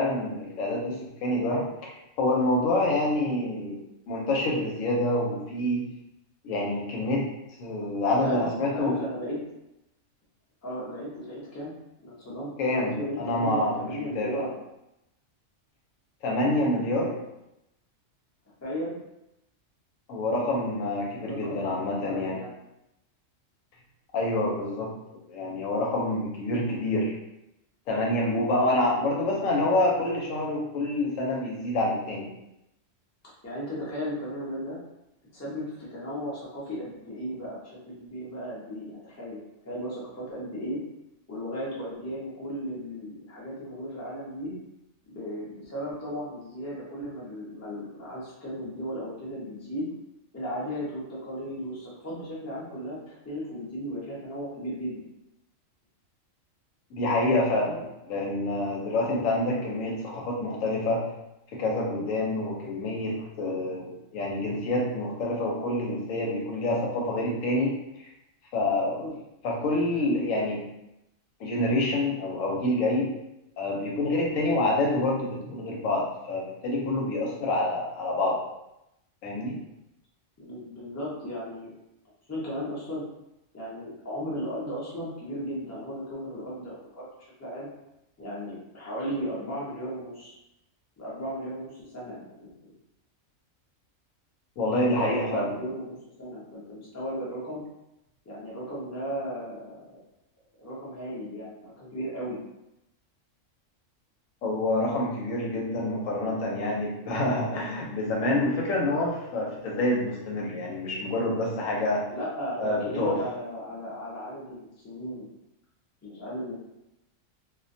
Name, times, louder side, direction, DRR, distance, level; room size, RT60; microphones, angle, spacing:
voice 1, 0.0-3.8 4.1-5.8 6.4-7.2 7.6-8.9 12.6-14.5 16.2-17.1 20.1-22.4 24.1-24.9 25.3-27.1 27.9-32.3 56.9-61.0 61.5-67.7 68.0-68.1 68.5-69.1 69.4-70.6 71.4-73.1 73.6-78.4 79.2-79.5 94.6-95.6 104.4-112.0 112.6-113.2, left 1 dB, 90° left, -2 dB, 1.0 m, -27 dB
voice 2, 8.2-9.4 10.6-11.7 12.0-14.5 18.6-18.9 21.2-22.5 24.6-24.9 29.0-29.2 33.4-34.8 35.3-39.4 39.6-40.8 41.3-44.5 45.1-49.9 50.3-55.0 69.0-69.1 74.5-74.6 80.4-81.7 82.3-83.0 83.5-87.1 87.4-87.7 88.2-90.4 91.0-92.5 94.7-97.6 98.3-100.0 100.6-102.4 112.1-115.3 116.0-116.5, equal, 20° left, -6 dB, 0.4 m, -35 dB
2.4 x 2.2 x 2.6 m, 0.87 s
omnidirectional pair, 1.4 m